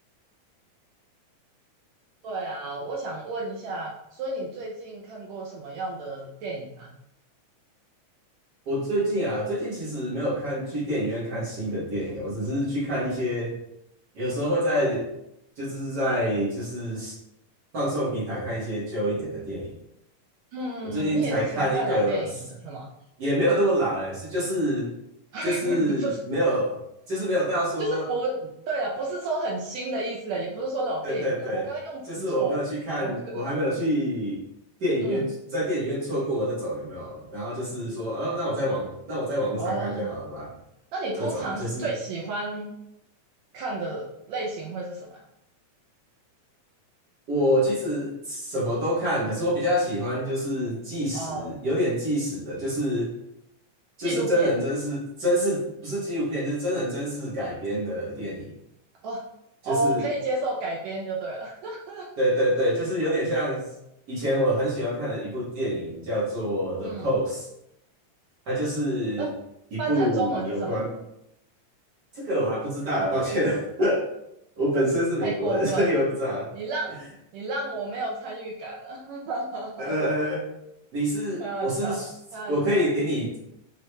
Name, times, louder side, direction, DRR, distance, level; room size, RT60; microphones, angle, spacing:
voice 1, 2.2-6.9 20.5-22.3 22.6-22.9 25.3-26.2 27.8-28.4 28.7-32.6 33.0-33.4 35.0-35.2 39.6-40.1 40.9-42.8 43.5-45.2 51.1-51.5 54.0-54.5 59.0-59.2 59.6-62.1 66.8-67.1 69.2-69.3 69.8-70.8 75.2-75.9 76.5-77.0 77.3-79.9 81.4-82.8, right 2 dB, 85° right, -1 dB, 1.5 m, -31 dB
voice 2, 8.7-13.6 14.1-15.1 15.6-17.2 17.7-19.7 20.8-22.3 23.2-25.0 25.4-26.8 27.1-28.1 31.0-31.7 32.1-34.4 34.8-40.5 41.2-41.9 47.3-53.1 54.0-58.5 59.6-60.1 62.2-63.7 64.1-67.5 68.5-69.3 69.7-71.0 72.1-74.1 74.6-76.5 79.8-80.5 80.9-82.1 82.5-83.4, equal, 65° right, -7 dB, 1.0 m, -26 dB
7.0 x 3.1 x 2.2 m, 0.80 s
omnidirectional pair, 3.7 m